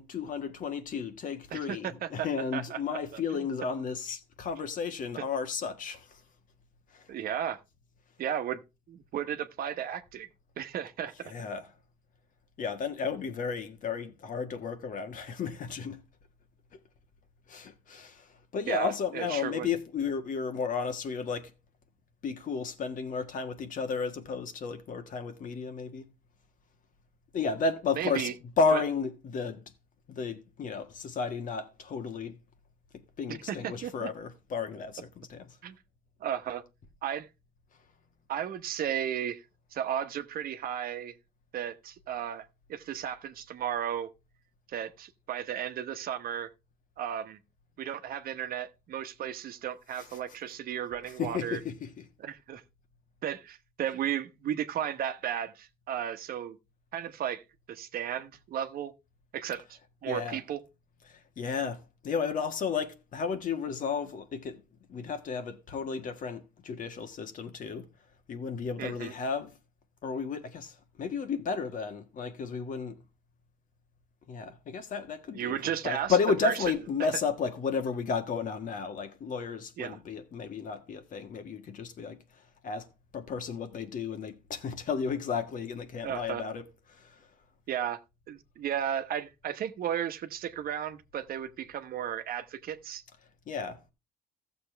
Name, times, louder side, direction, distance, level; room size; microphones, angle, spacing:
voice 1, 0.0-6.2 6.9-7.0 11.2-11.7 12.6-16.0 17.5-21.5 22.2-26.1 27.3-29.6 30.1-32.4 33.2-35.6 50.0-50.2 51.2-52.0 60.1-60.4 61.1-64.6 64.9-67.8 68.3-69.5 70.0-73.0 74.3-75.6 75.8-82.2 82.6-82.9 83.1-86.6 87.0-87.1 93.5-93.8, left 5 dB, 50° left, 1.6 m, -33 dB
voice 2, 1.5-2.3 2.5-2.8 7.1-7.6 8.2-8.6 8.9-10.3 10.6-11.3 18.7-19.7 28.0-28.3 28.7-28.8 33.3-34.1 35.6-35.8 36.2-36.6 37.0-37.3 38.3-39.4 39.7-41.1 41.5-44.1 44.7-46.5 47.0-47.4 47.8-51.6 52.2-52.6 53.2-56.6 56.9-57.4 57.7-58.9 59.3-60.6 68.8-69.1 75.3-76.2 76.4-76.6 79.8-80.0 86.0-86.4 87.7-88.0 88.3-93.0, right 9 dB, 60° right, 1.1 m, -34 dB
15.0 x 7.0 x 3.4 m
cardioid pair, 110°, 17 cm